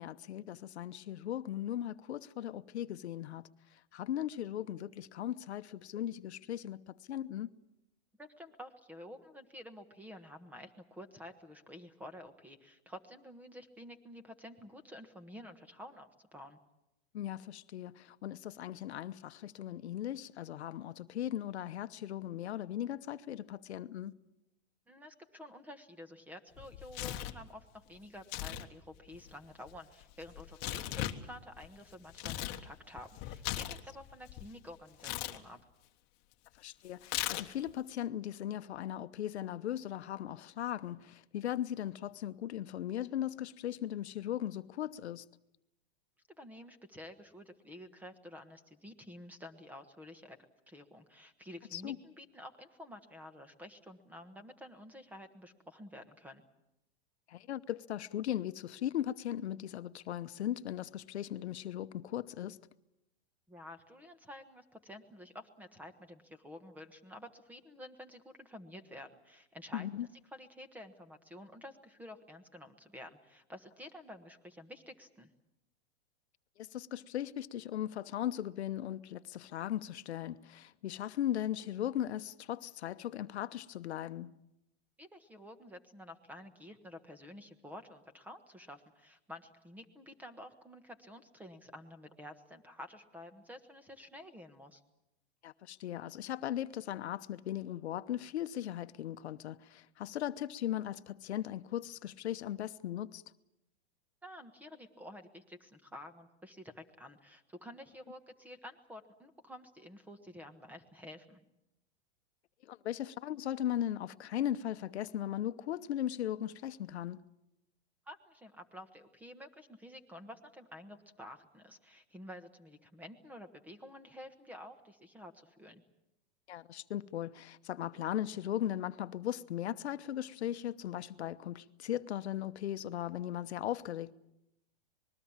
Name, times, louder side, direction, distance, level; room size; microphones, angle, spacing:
voice 1, 0.0-7.5 17.1-24.1 36.6-45.3 51.7-52.0 57.3-62.6 69.7-70.1 76.6-84.3 95.4-103.2 112.6-117.2 126.5-134.1, left 11 dB, 85° left, 0.9 m, -38 dB
voice 2, 8.2-16.6 24.9-35.6 46.4-50.4 50.7-56.4 63.5-69.9 70.3-75.3 85.0-94.8 104.2-111.4 118.1-125.8, left 1 dB, 5° right, 1.4 m, -50 dB
Tearing, 26.6-27.4 28.2-28.7 28.9-32.6 33.0-34.5 35.0-35.4 37.0-37.7, left 15 dB, 35° left, 1.3 m, -38 dB
26.5 x 20.5 x 7.3 m
supercardioid pair, 150°, 32 cm